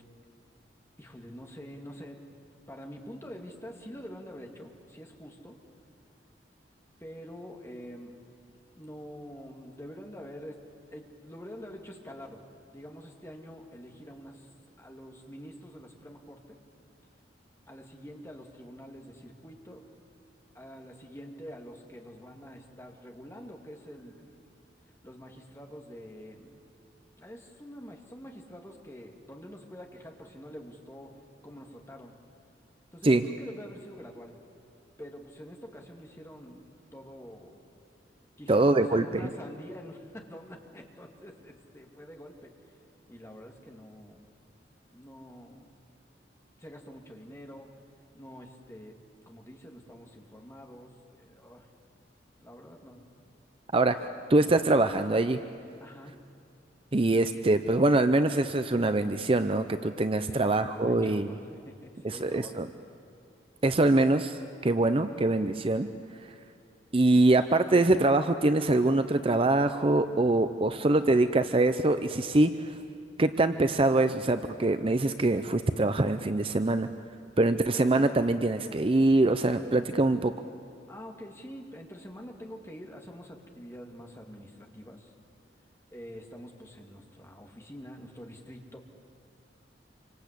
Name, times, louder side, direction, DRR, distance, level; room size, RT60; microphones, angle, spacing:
voice 1, 1.0-2.2 2.7-5.6 7.0-8.2 8.7-10.6 10.9-12.4 12.7-14.5 14.8-16.6 17.7-19.9 20.5-24.4 25.0-26.7 27.2-31.2 31.4-32.2 32.9-34.4 35.0-37.6 38.4-42.5 43.1-44.2 44.9-45.7 46.6-47.7 48.1-49.0 49.3-51.7 52.4-53.1 55.8-56.2 60.3-62.5 80.9-85.1 85.9-88.8, equal, 15° left, 2 dB, 2.4 m, -46 dB
voice 2, 38.5-39.3 53.7-54.0 54.3-55.4 56.9-61.3 62.0-62.7 63.6-65.9 66.9-72.8 73.2-76.9 77.4-80.3, right 2 dB, 30° right, 10 dB, 0.6 m, -24 dB
27.5 x 25.0 x 8.4 m, 2.4 s
head